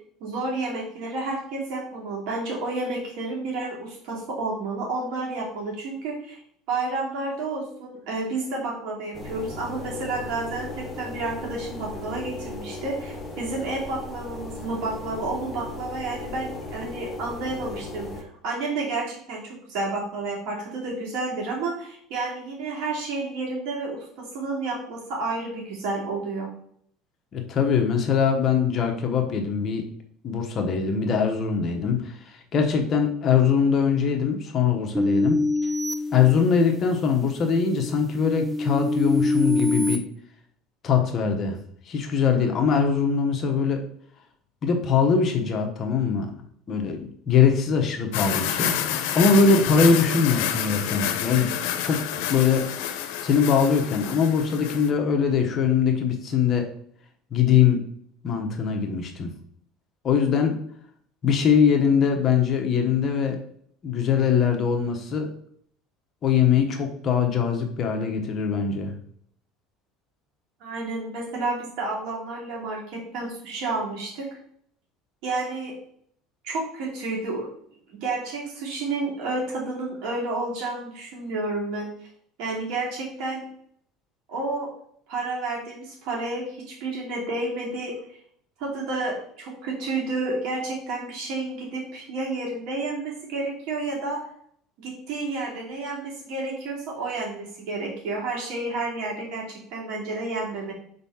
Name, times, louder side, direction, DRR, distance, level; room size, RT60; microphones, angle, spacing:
voice 1, 0.2-6.4 6.7-26.5 70.6-74.3 75.2-75.7 76.4-77.5 77.9-81.9 82.4-83.4 84.3-84.7 85.1-87.9 88.6-94.2 94.8-100.7, right 3 dB, 70° right, -3 dB, 2.6 m, -30 dB
sound 1, 9.1-18.2, left 2 dB, 10° left, 1.1 m, -37 dB
voice 2, 27.3-29.8 30.2-35.4 36.1-40.0 40.8-41.6 41.8-43.8 44.6-46.3 46.7-51.5 51.8-52.0 52.3-52.7 53.2-56.7 57.3-57.8 58.2-59.3 60.0-60.6 61.2-63.4 63.8-65.3 66.2-68.9, left 6 dB, 35° left, 3 dB, 1.0 m, -22 dB
sound 2, 34.9-36.9 37.4-40.0, left 2 dB, 10° right, 0.5 m, -25 dB
sound 3, 48.1-54.9, left 10 dB, 80° left, 0.6 m, -28 dB
4.6 x 4.0 x 5.6 m, 0.65 s
cardioid pair, 140°, 0 cm